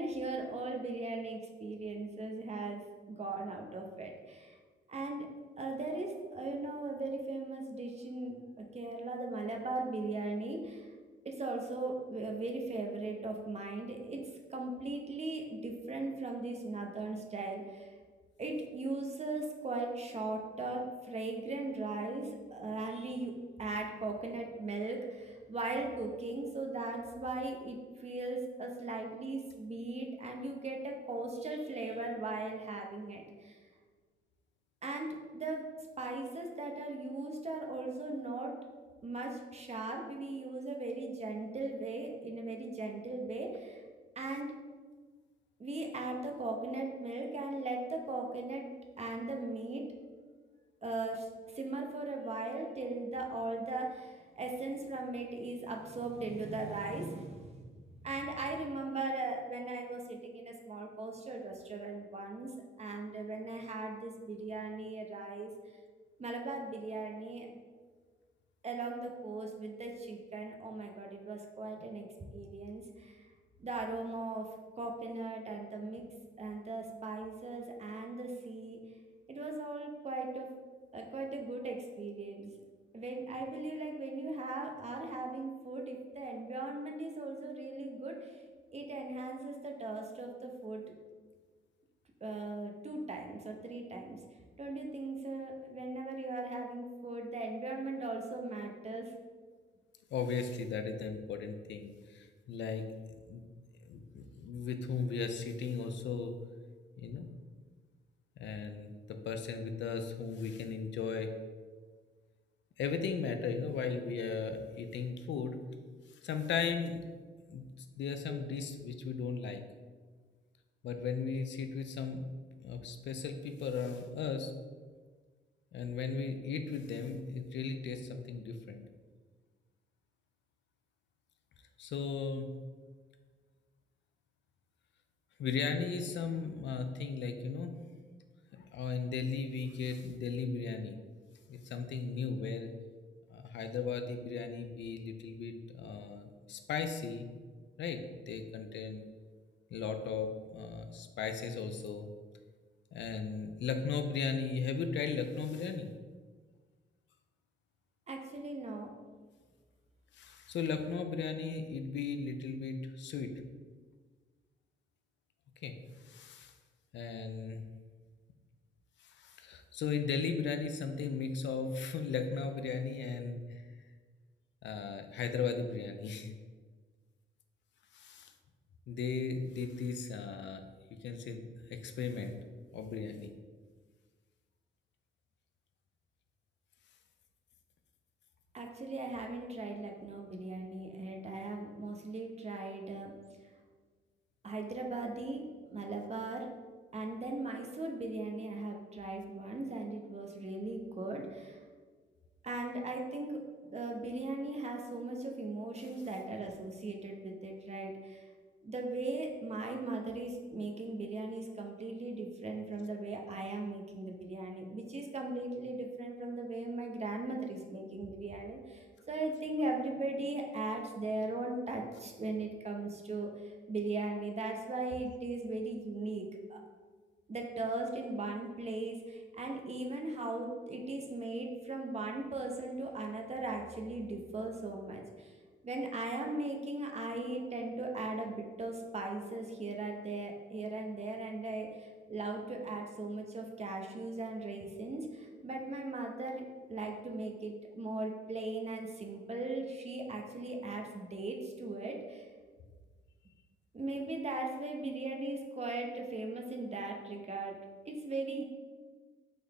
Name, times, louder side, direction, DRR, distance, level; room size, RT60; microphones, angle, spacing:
voice 1, 0.0-4.6 4.9-5.3 5.6-10.9 11.2-14.2 14.5-17.9 18.4-33.6 34.8-35.6 36.0-38.5 39.0-43.8 44.2-44.5 45.6-48.7 49.0-49.8 50.8-51.3 51.5-62.5 62.8-65.5 66.2-67.5 68.6-72.1 72.3-73.2 73.6-74.5 74.8-76.0 76.4-78.8 79.3-80.5 80.9-82.5 82.9-88.3 88.7-90.8 92.2-94.2 94.6-99.1 158.1-158.9 188.5-193.1 194.4-196.5 196.9-201.6 202.4-208.2 208.6-226.6 227.3-235.3 235.6-246.4 246.7-252.3 253.7-257.6 257.9-258.4, right 2 dB, 35° right, 2 dB, 0.6 m, -39 dB
voice 2, 100.1-102.8 103.3-103.4 103.9-106.3 107.0-107.3 108.4-111.3 112.8-115.6 116.2-117.0 117.5-119.6 120.8-122.2 122.6-124.5 125.7-128.9 131.8-132.5 135.4-137.8 138.5-141.0 141.5-142.7 143.3-147.3 147.8-149.0 149.7-152.1 152.9-155.9 160.1-163.3 165.6-165.7 166.0-166.5 166.9-167.6 169.0-173.6 174.6-176.4 177.9-178.3 178.9-180.6 181.0-182.3 182.7-183.3, left 5 dB, 65° left, 7 dB, 0.4 m, -37 dB
3.8 x 2.1 x 3.4 m, 1.5 s
supercardioid pair, 60°, 20 cm